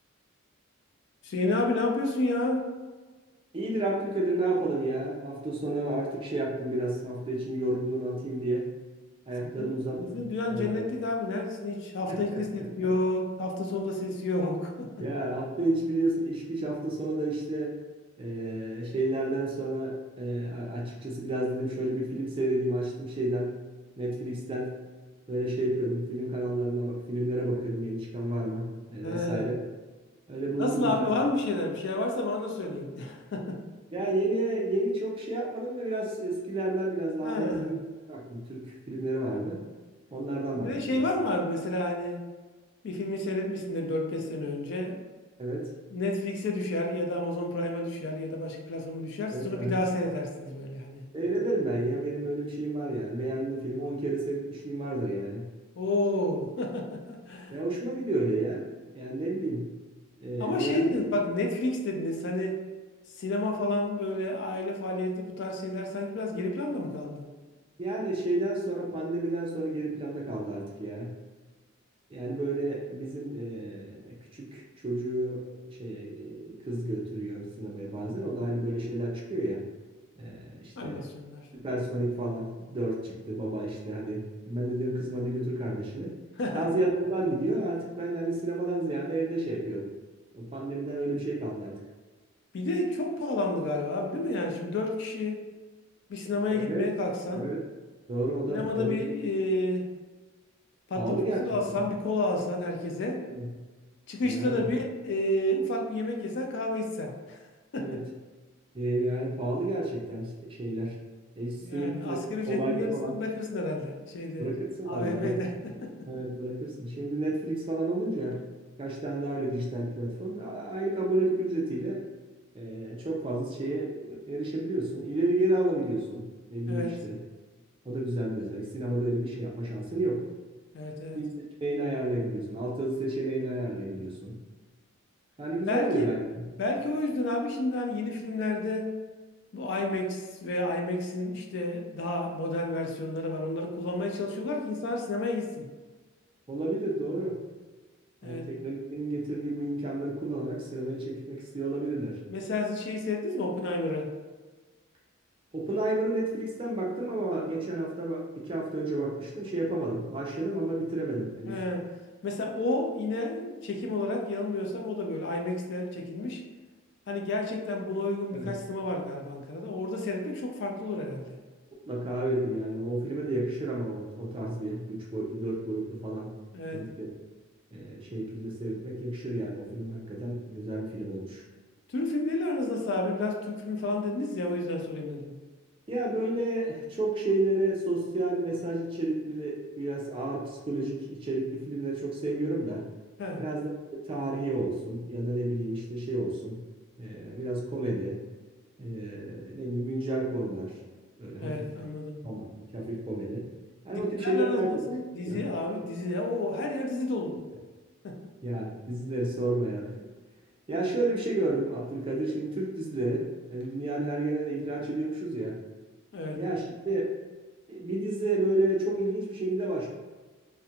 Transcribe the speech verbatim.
Hüseyin abi ne yapıyorsun ya? İyidir Abdülkadir, ne yapalım ya? Hafta sonu artık şey yaptım, biraz hafta için yorgunluğunu atayım diye. Ayaklarımı uzattım. Bizi duyan cennetlik abi neredesin hiç? Hafta içinde ses yok. Hafta sonunda ses yok. Ya hafta içi biliyorsun, iş güç, hafta sonu da işte eee, şeylerden sonra eee, açıkçası biraz dedim şöyle bir film seyredeyim, açtım şeyden, Netflix'ten, böyle şey yapıyordum, film kanallarına bak, filmlere bakıyordum yeni çıkan var mı eee, vesaire. He. Öyle Nasıl buldum. abi var mı bir şeyler? Bir şeyler varsa bana da söyleyin. Ya yeni yeni çok şey yapmadım da biraz eskilerden, biraz daha Ha. izlediğim baktım. Türk filmleri vardı. Onlardan Böyle şey baktım. var mı abi mesela hani bir filmi seyretmişsindir dört beş sene önce. Evet. Netflix'e düşer ya da Amazon Prime'a düşer ya da başka platforma düşer. Evet. Sonra bir daha Evet. seyredersiniz böyle hani. Seyrederim ben ya. Benim öyle bir şeyim var yani. Beğendiğim filmi on kere seyretmişliğim vardır yani. Oo. Ya hoşuma gidiyor öyle ya. Yani ne bileyim. Ama Ee, şey beğen... dediniz, bak Netflix dediniz hani sinema falan böyle aile faaliyeti bu tarz şeyler sanki biraz geri planda mı kaldı? Yani şeyden sonra, pandemiden sonra geri planda kaldı artık ya. Yani böyle bizim eee, küçük çocuğu şey kız götürüyor sinemaya bazen. O da hani böyle şeyler çıkıyor ya. Eee işte Animasyonlar. Süpersonik falan dört çıktı. Baba işte hadi, ben de diyorum kızım hadi götür kardeşini. Daha ziyade bunlar gidiyor. Artık ben hani sinemadan ziyade evde şey yapıyorum. O pandemiden öyle bir şey kaldı artık. Bir de çok pahalandı galiba abi değil mi? Yani şimdi dört kişi bir sinemaya gitmeye Evet. kalksan, Evet. Doğru, o da sinemada bir doğru. e, Pahalı patates gerçekten. alsan, bir kola alsan herkese, Evet. çıkışta da Yani bir e, ufak bir yemek yesen, kahve içsen. evet. Ee, yani pahalı gerçekten şeyler. E, Yani streaming asgari ücretin olayları yarısını falan. bırakırsın herhalde şeyde, Bırakırsın tabii canım. A V M'de. Evet, bırakırsın. Şimdi Netflix falan olunca kaç tane daha öyle dijital platform. a- Aylık abonelik ücretiyle e, çok fazla şeye erişebiliyorsun. İleri geri alabiliyorsun. Ne bileyim Evet, işte. O da güzel bir özellik. Sinemada öyle bir şey yapma şansın yok. evet, Dil evet. seçeneğini ayarlayabiliyorsun. Altyazı seçeneğini ayarlayabiliyorsun. Hani güzel oluyor Belki yani. belki o yüzden abi şimdi hani yeni filmlerde bu IMAX veya IMAX'in işte daha modern versiyonları var. Onları kullanmaya çalışıyorlar ki insanlar sinemaya gitsin. Olabilir, doğru. Yani Evet. teknolojinin getirdiği bu imkanları kullanarak sinemaya çekmek istiyor olabilirler. Mesela siz şeyi seyrettiniz mi Oppenheimer'ı? Oppenheimer'ı Netflix'ten baktım ama geçen hafta, bak- iki hafta önce bakmıştım. Şey yapamadım. Başladım ama bitiremedim henüz. He. Mesela o yine çekim olarak yanılmıyorsam o da böyle IMAX'te çekilmiş. Hani gerçekten buna uygun birkaç Evet. sinema var galiba Ankara'da. Orada seyretmek çok farklı olur herhalde. Mutlaka öyledir yani. O filme de yakışır ama o, o tarz bir üç boyutlu, dört boyutlu falan Evet. e, e, şekilde seyretmek yakışır yani. O film hakikaten güzel bir film olmuş. Türk filmleriyle aranız nasıl abi? Biraz Türk filmi falan dediniz ya o yüzden sorayım dedim. Ya böyle çok şeylere, sosyal mesaj içerikli, biraz ağır psikolojik içerikli filmleri çok seviyorum da He. biraz da tarihi olsun ya da ne bileyim işte şey olsun, e, biraz komedi, e, ne bileyim güncel konular, böyle hafif Evet anladım. romantik, hafif komedi. Hani o tip Dizilerle şeyleri aranız tercih nasıl? Dizi ediyorum. abi dizi ya. O her yer dizi dolu. Ya dizileri sorma ya. Ya şöyle bir şey gördüm Abdülkadir. Şimdi Türk dizileri, yani dünyanın her yerine ihraç ediyormuşuz ya. Evet. Ya şimdi bir dizi böyle çok ilginç bir şekilde başlıyor.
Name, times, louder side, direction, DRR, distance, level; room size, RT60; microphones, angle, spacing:
voice 1, 1.2-2.7 9.6-14.9 29.0-29.5 30.6-33.6 37.2-37.8 40.5-42.2 42.8-45.0 45.9-51.1 55.8-57.6 60.4-62.6 63.2-67.3 80.8-81.5 86.4-86.6 92.5-95.5 96.1-97.5 98.5-99.9 100.9-103.3 104.1-107.4 107.7-108.0 111.6-114.5 114.9-115.9 126.7-127.0 130.7-131.2 135.7-136.1 136.6-138.9 139.5-145.7 148.2-148.5 152.3-154.1 161.5-161.9 162.2-166.4 167.1-171.4 176.5-176.9 181.9-185.3 193.2-193.5 201.4-202.2 204.2-207.4 208.0-208.2 216.1-216.4, left 2 dB, 55° left, 2 dB, 0.4 m, -31 dB
voice 2, 3.5-8.7 9.3-10.8 12.1-12.4 15.0-17.8 18.2-23.5 24.0-24.7 25.3-29.5 30.3-31.1 33.9-37.7 38.1-39.6 40.1-41.1 45.4-45.7 49.3-49.9 51.1-55.5 57.5-58.6 58.9-59.7 60.2-60.9 67.8-71.1 72.1-79.6 80.2-81.0 81.5-86.1 86.5-89.9 90.3-91.7 96.5-96.8 97.3-97.6 98.1-99.0 101.0-101.4 103.3-103.5 104.2-104.6 107.8-108.0 108.7-111.0 111.4-112.2 112.5-113.1 114.4-115.4 116.1-118.4 118.8-122.0 122.5-127.2 127.8-130.2 131.1-131.3 131.6-134.4 135.4-136.4 146.5-147.4 148.2-152.2 155.5-161.6 168.3-168.5 171.9-176.3 176.7-177.1 177.7-181.4 185.9-192.9 193.4-193.7 194.1-196.6 197.0-198.2 198.8-200.7 201.2-201.5 202.2-203.5 203.8-204.7 205.3-205.4 208.4-209.9 210.7-215.6 216.3-217.1 217.7-219.9, right 1 dB, 25° right, -2 dB, 0.4 m, -31 dB
2.4 x 2.1 x 2.8 m, 1.3 s
head